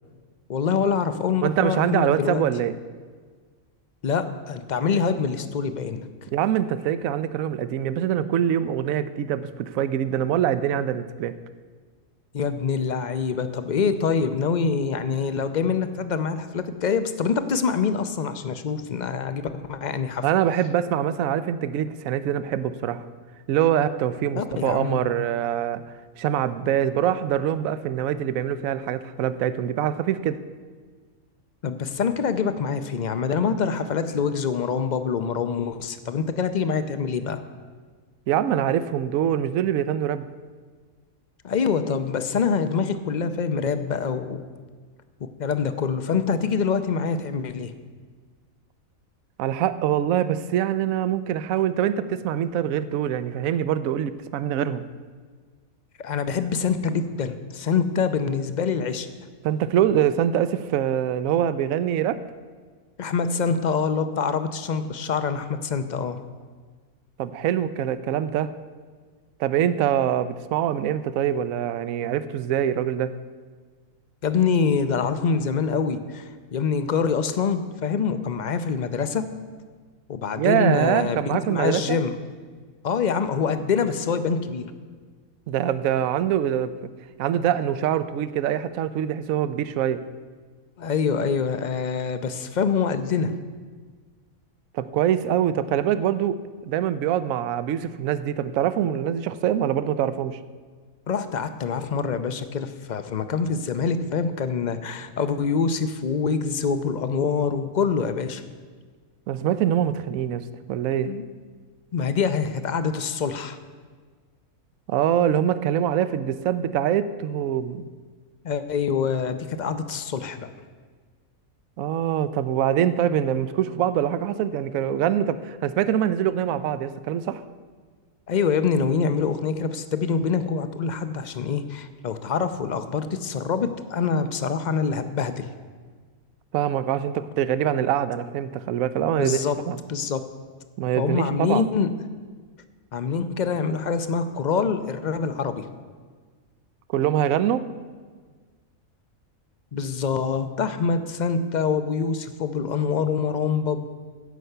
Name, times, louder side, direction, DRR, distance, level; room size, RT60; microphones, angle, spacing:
voice 1, 0.5-2.4 4.0-6.0 12.3-20.2 24.4-25.0 31.6-37.4 41.4-44.4 45.4-47.7 56.0-59.1 63.0-66.2 74.2-79.3 80.1-82.1 82.8-84.7 90.8-93.3 101.1-108.4 111.1-111.2 111.9-113.6 118.4-120.5 128.3-135.5 139.1-139.6 139.9-140.2 141.0-141.9 142.9-145.7 149.7-153.9, left 6 dB, 45° left, 10 dB, 0.6 m, -25 dB
voice 2, 1.4-2.7 6.3-11.3 20.2-23.0 23.5-25.8 26.2-30.4 38.3-40.3 49.4-54.8 59.4-62.2 67.2-68.5 69.4-73.1 80.4-82.0 85.5-86.7 87.2-90.0 94.7-96.4 96.6-100.4 109.3-111.1 114.9-117.9 121.8-127.4 136.5-139.8 140.8-141.6 146.9-147.6, right 10 dB, 75° right, 13 dB, 1.0 m, -24 dB
14.5 x 5.6 x 7.9 m, 1.5 s
omnidirectional pair, 1.5 m